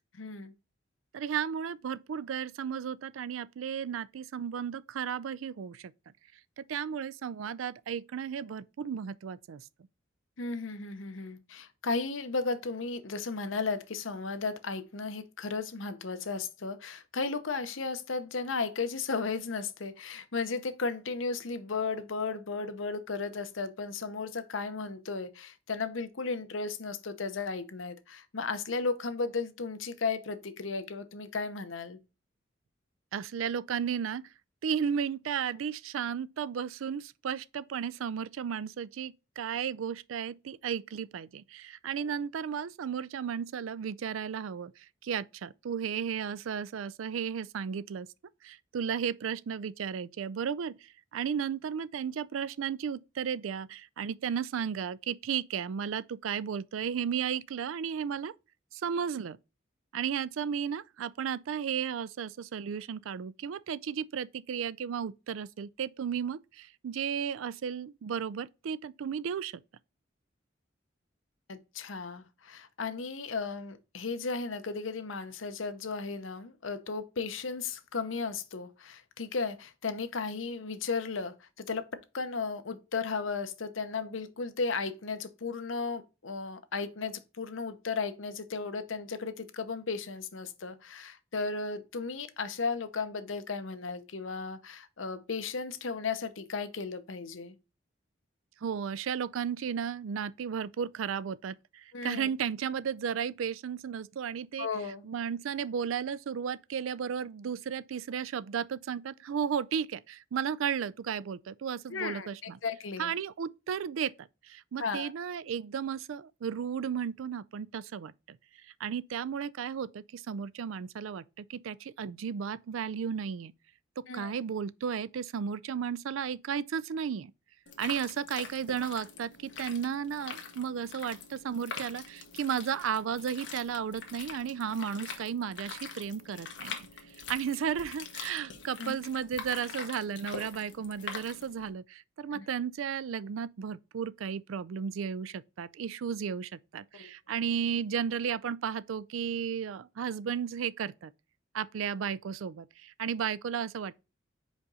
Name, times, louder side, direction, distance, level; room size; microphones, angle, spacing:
voice 1, 0.2-0.5 10.4-32.0 42.0-42.1 71.5-81.8 82.1-97.6 101.9-102.3 104.6-105.0 111.9-113.1 114.8-115.1 124.1-124.3 138.8-139.0 142.3-142.5 146.9-147.1, left 4 dB, 85° left, 0.9 m, -35 dB
voice 2, 1.1-5.9 6.6-9.7 33.1-34.2 34.6-48.1 48.4-58.3 58.7-59.4 59.9-69.6 98.6-104.7 105.0-112.6 113.0-118.4 118.8-123.5 124.0-127.3 127.8-136.8 137.3-151.1 151.5-154.0, right 7 dB, 90° right, 0.4 m, -34 dB
sound 1, 127.7-141.7, left 5 dB, 65° left, 1.3 m, -44 dB
5.2 x 4.9 x 4.0 m
head